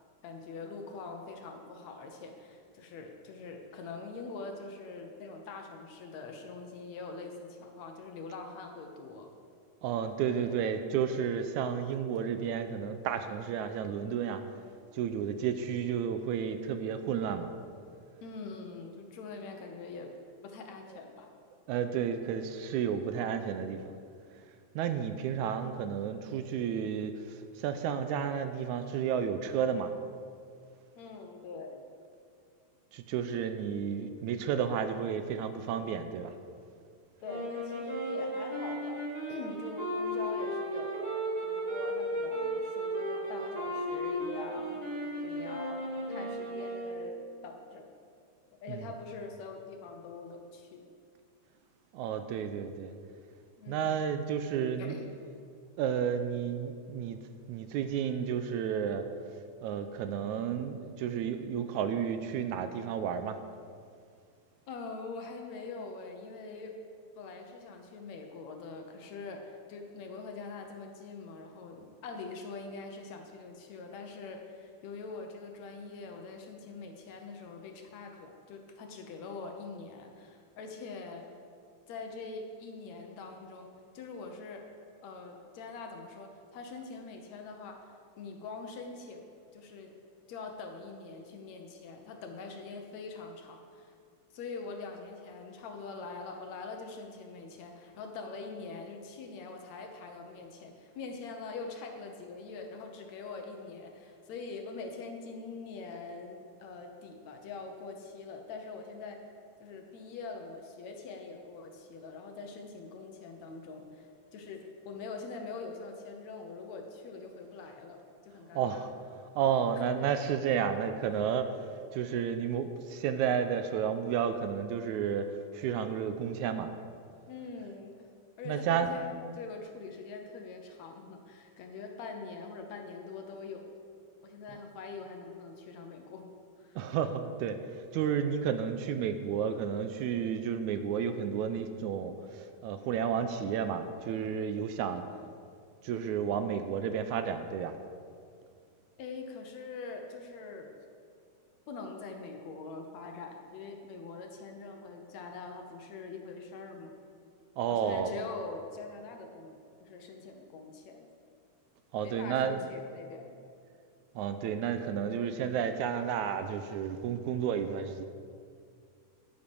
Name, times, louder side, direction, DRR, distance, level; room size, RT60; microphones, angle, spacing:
voice 1, 0.2-9.3 10.2-10.6 18.2-20.2 20.4-21.3 31.0-31.8 37.2-44.8 45.2-47.9 48.5-50.8 53.6-53.9 54.6-55.1 64.7-66.7 67.2-81.3 81.9-84.7 85.0-87.8 88.2-89.3 89.5-90.0 90.3-93.9 94.3-109.2 109.6-118.9 121.0-121.2 127.3-128.1 128.4-133.7 134.2-136.3 136.6-136.8 149.0-150.7 151.7-157.0 157.7-161.1 162.0-163.3, left 4 dB, 70° left, 3 dB, 2.1 m, -44 dB
voice 2, 9.8-14.4 14.9-17.5 20.9-21.0 21.7-23.9 24.8-29.9 32.9-36.3 48.7-48.9 51.9-53.0 53.7-55.3 55.8-57.2 57.5-59.0 59.6-63.4 118.6-118.9 119.4-121.6 121.9-126.7 128.5-128.9 134.5-134.6 136.8-137.6 137.9-145.0 145.8-147.8 157.6-158.2 161.9-162.9 164.2-168.1, right 8 dB, 85° right, 9 dB, 2.0 m, -32 dB
sound 1, 37.2-47.3, right 1 dB, 15° right, 1.8 m, -35 dB
10.5 x 9.5 x 5.4 m, 2.2 s
omnidirectional pair, 3.5 m